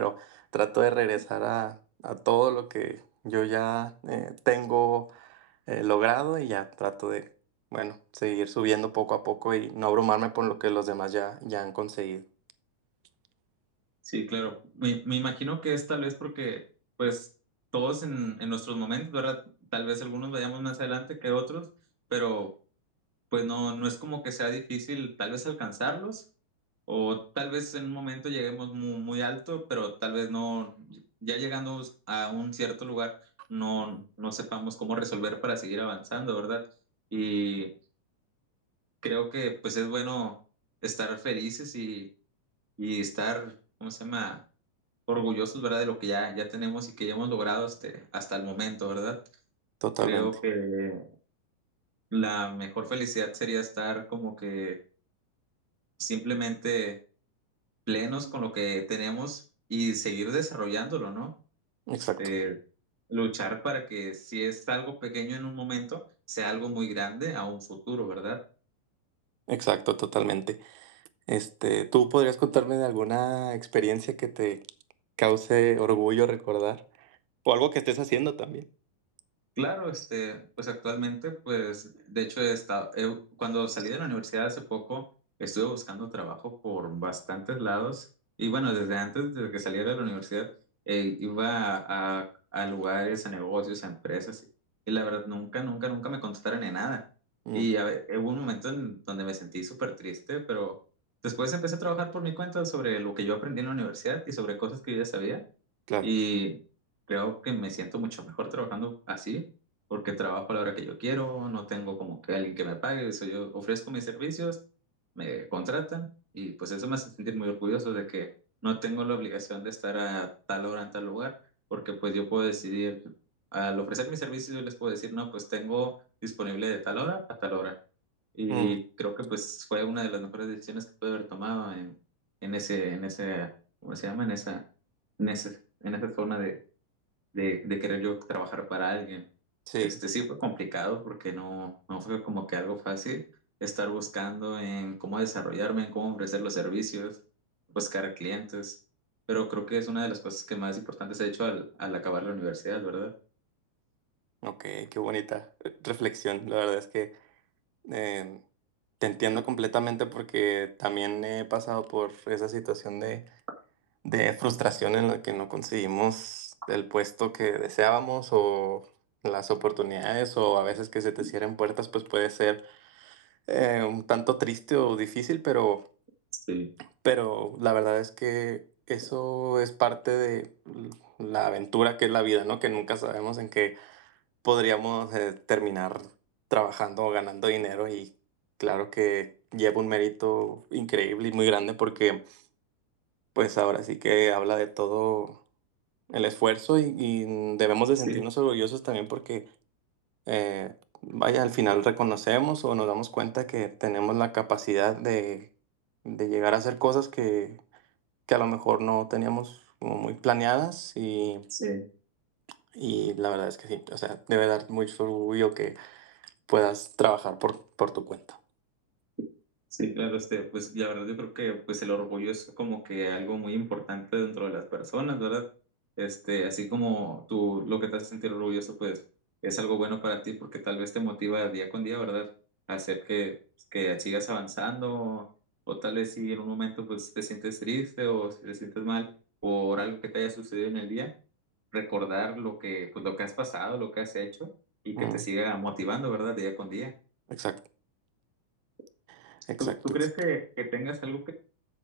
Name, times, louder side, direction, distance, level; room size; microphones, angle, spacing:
voice 1, 0.0-1.7 2.0-3.0 3.3-5.3 5.7-7.2 7.7-8.0 8.2-12.2 49.8-50.3 61.9-62.2 69.5-70.9 71.3-74.6 75.2-76.8 77.5-78.6 97.5-97.6 105.9-106.1 128.5-128.8 139.7-140.0 154.4-155.5 155.8-157.1 157.8-158.4 159.0-163.2 164.1-168.8 169.2-172.6 173.0-173.2 173.5-175.8 177.1-178.6 178.9-180.9 181.2-184.0 184.5-186.1 186.5-188.1 188.6-192.2 193.4-195.4 196.1-199.4 200.3-200.8 201.0-205.5 206.1-207.6 208.3-211.5 212.8-216.1 216.5-218.4 245.0-245.2 247.3-247.6 249.2-249.8, right 13 dB, 80° right, 2.0 m, -27 dB
voice 2, 14.0-16.6 17.0-17.3 17.7-19.4 19.7-21.7 22.1-22.5 23.3-26.2 26.9-33.1 33.5-36.6 37.1-37.7 39.0-40.3 40.8-42.1 42.8-43.5 43.8-44.4 45.1-49.2 50.0-51.0 52.1-54.8 56.0-56.9 57.9-59.4 59.7-61.3 62.0-62.5 63.1-66.0 66.3-68.4 79.6-85.0 85.4-88.1 88.4-90.5 90.9-92.2 92.5-94.4 94.9-97.0 97.5-100.7 101.2-105.4 106.0-106.6 107.1-109.4 109.9-114.6 115.2-116.0 116.3-118.3 118.6-121.3 121.7-123.0 123.5-125.9 126.2-127.7 128.4-131.9 132.4-133.5 133.8-134.6 135.2-136.6 137.3-139.2 139.8-143.2 143.6-147.2 147.7-148.7 149.3-153.1 171.2-171.3 176.5-176.7 198.0-198.2 211.5-211.9 219.8-225.4 226.0-229.0 229.4-232.3 232.7-233.3 233.7-235.2 235.7-239.1 239.4-241.1 241.7-244.5 244.8-246.9 249.6-251.3, right 4 dB, 20° right, 0.4 m, -32 dB
7.7 x 7.7 x 4.6 m
omnidirectional pair, 3.5 m